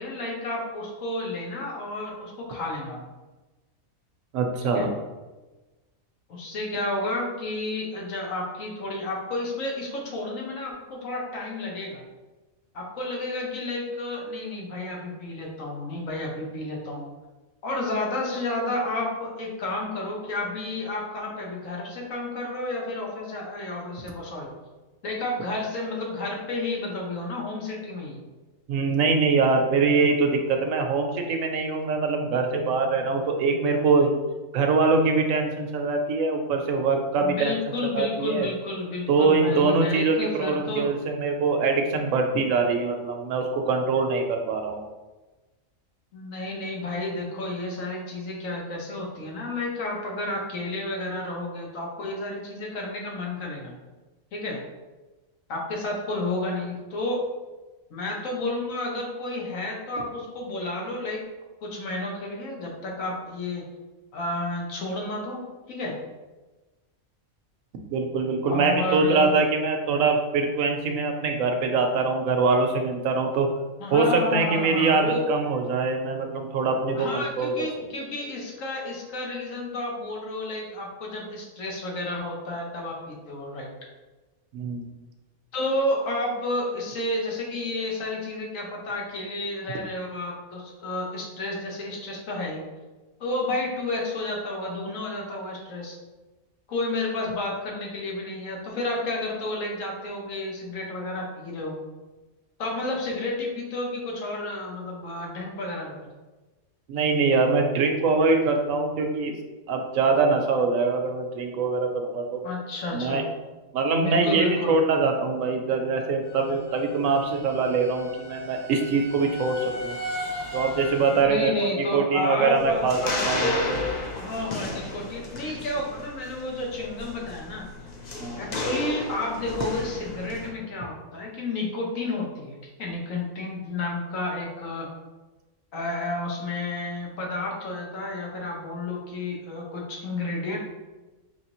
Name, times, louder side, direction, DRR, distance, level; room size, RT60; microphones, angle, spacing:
voice 1, 0.0-3.0 4.6-4.9 6.3-12.0 12.7-17.0 17.6-24.5 25.0-28.2 37.2-40.9 46.1-53.7 54.3-54.6 55.5-57.2 57.9-61.2 61.6-63.7 64.1-65.9 68.4-69.4 73.8-75.2 76.9-83.7 85.5-92.6 93.2-96.0 96.7-101.8 102.6-105.9 112.4-113.2 114.0-114.7 121.1-123.7 124.1-127.7 128.4-134.9 135.7-140.6, left 2 dB, 70° left, -1 dB, 1.3 m, -31 dB
voice 2, 4.3-4.9 28.7-34.2 34.5-37.6 37.9-38.5 39.1-44.8 67.9-73.5 73.9-74.1 74.3-77.5 84.5-84.8 89.7-89.8 106.9-109.4 109.7-112.4 112.9-113.2 113.7-120.0 120.5-123.8 128.2-128.4, right 4 dB, 75° right, 4 dB, 1.0 m, -23 dB
sound 1, 116.2-121.2, equal, 5° left, 0.9 m, -37 dB
sound 2, 122.5-130.5, left 2 dB, 50° left, 0.5 m, -34 dB
4.7 x 3.1 x 2.9 m, 1.2 s
omnidirectional pair, 1.4 m